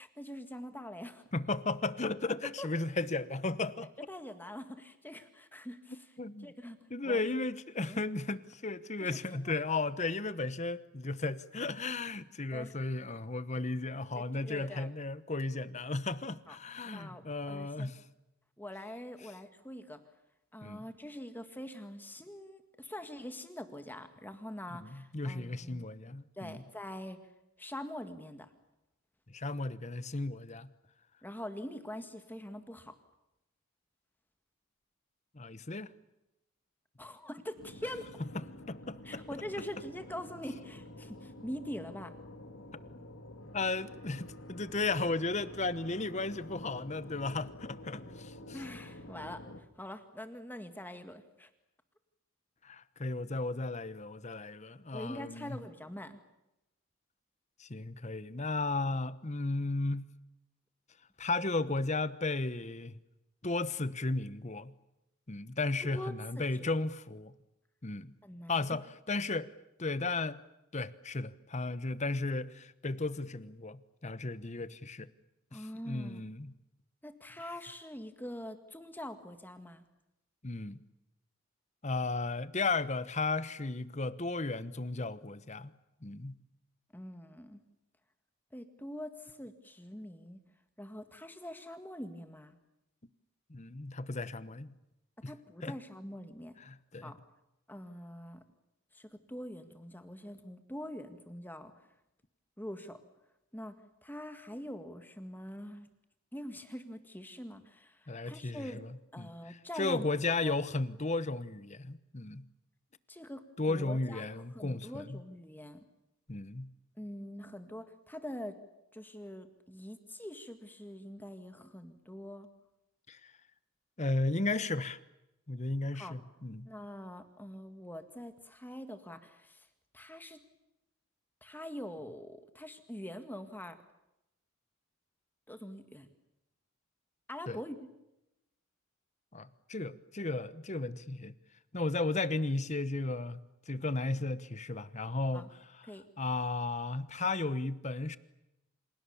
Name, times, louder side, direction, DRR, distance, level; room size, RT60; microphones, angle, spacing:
voice 1, 0.0-1.2 2.6-2.7 4.1-6.1 6.4-7.3 7.8-8.0 9.0-9.6 12.5-12.7 14.2-14.9 16.5-16.6 16.8-17.9 18.6-20.0 20.5-25.9 26.4-27.2 27.6-28.5 31.2-33.0 37.0-38.1 39.0-42.1 48.5-51.5 54.9-56.2 65.8-66.7 68.2-68.6 75.5-76.2 77.0-79.8 86.9-87.6 88.5-90.4 90.8-92.5 95.3-96.6 97.0-97.2 97.7-98.4 98.9-101.7 102.6-103.0 103.5-105.9 106.3-108.8 109.1-110.1 110.4-110.5 113.1-115.8 117.0-118.6 118.9-122.5 125.9-126.2 126.7-129.7 129.9-130.4 131.4-133.8 135.5-136.1 137.3-137.8 145.3-145.5 145.9-146.0, left 1 dB, 10° left, 8 dB, 1.9 m, -44 dB
voice 2, 1.3-4.1 6.2-6.5 6.9-18.0 20.6-20.8 24.8-26.6 29.3-30.7 35.3-35.9 38.3-39.2 42.7-42.8 43.5-48.6 52.6-55.6 57.6-60.1 61.2-62.9 63.4-64.7 65.3-67.3 67.8-68.1 68.5-69.5 69.8-70.4 70.7-75.1 75.5-76.5 80.4-80.8 81.8-85.7 86.0-86.4 93.5-94.7 95.2-95.3 95.6-95.8 96.6-97.1 108.1-108.9 109.2-112.5 113.6-115.2 116.3-116.7 123.1-123.3 124.0-125.0 125.5-126.7 137.5-137.6 139.3-141.3 141.7-143.4 143.7-145.9 146.2-148.2, left 3 dB, 30° left, 16 dB, 1.0 m, -35 dB
sound 1, 37.6-49.6, left 1 dB, 65° left, 3.0 m, -49 dB
29.0 x 27.5 x 7.1 m, 0.90 s
head